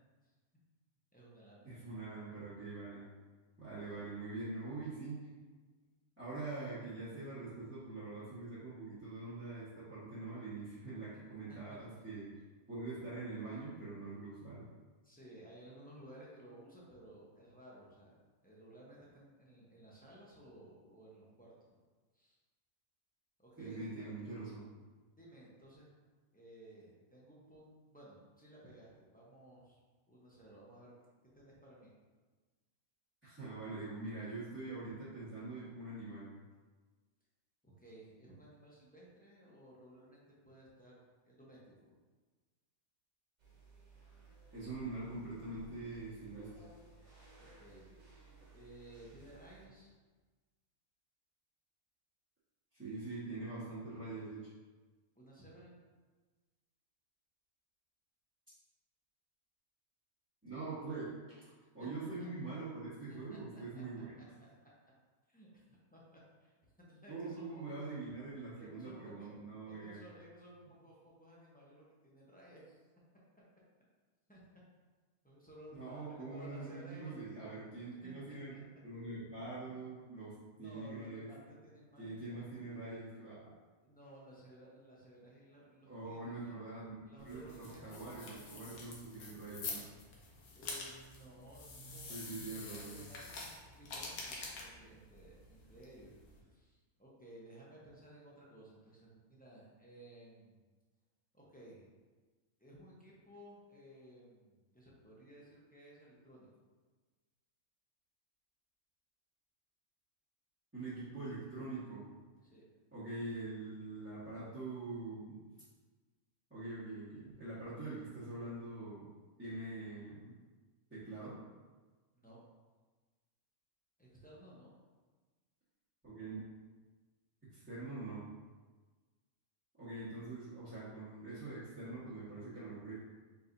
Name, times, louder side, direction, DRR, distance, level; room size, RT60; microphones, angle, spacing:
voice 1, 1.1-1.8 3.7-4.0 11.5-11.6 15.0-18.2 18.4-21.8 22.1-22.4 23.4-24.2 25.2-25.9 26.3-29.8 30.1-30.9 31.3-31.9 37.6-41.9 47.4-47.9 48.5-50.0 55.1-55.8 60.5-60.7 63.0-63.6 65.3-66.5 66.8-67.8 68.6-69.3 69.6-72.8 74.3-74.4 75.2-77.5 78.0-78.6 80.6-82.5 83.8-86.6 87.0-88.9 90.5-96.1 96.4-100.6 101.3-101.9 102.6-106.5 112.4-112.6 122.1-122.4 124.0-124.7, right 1 dB, 10° left, -6 dB, 0.6 m, -57 dB
voice 2, 1.6-3.1 3.6-5.3 6.2-12.3 12.7-14.6 23.6-24.6 33.2-36.3 44.5-46.6 52.7-54.4 60.4-61.1 61.7-64.1 67.1-70.0 75.7-78.5 78.8-81.3 82.0-83.3 85.9-89.9 92.1-92.9 110.7-112.0 112.9-115.4 116.5-119.1 119.4-120.3 120.9-121.4 126.0-126.4 127.5-128.2 129.8-132.9, right 3 dB, 10° right, -14 dB, 1.2 m, -44 dB
sound 1, 43.4-49.7, right 3 dB, 35° right, 0.8 m, -59 dB
sound 2, 87.2-96.4, left 3 dB, 80° left, 1.3 m, -47 dB
4.2 x 4.0 x 2.6 m, 1.3 s
omnidirectional pair, 1.5 m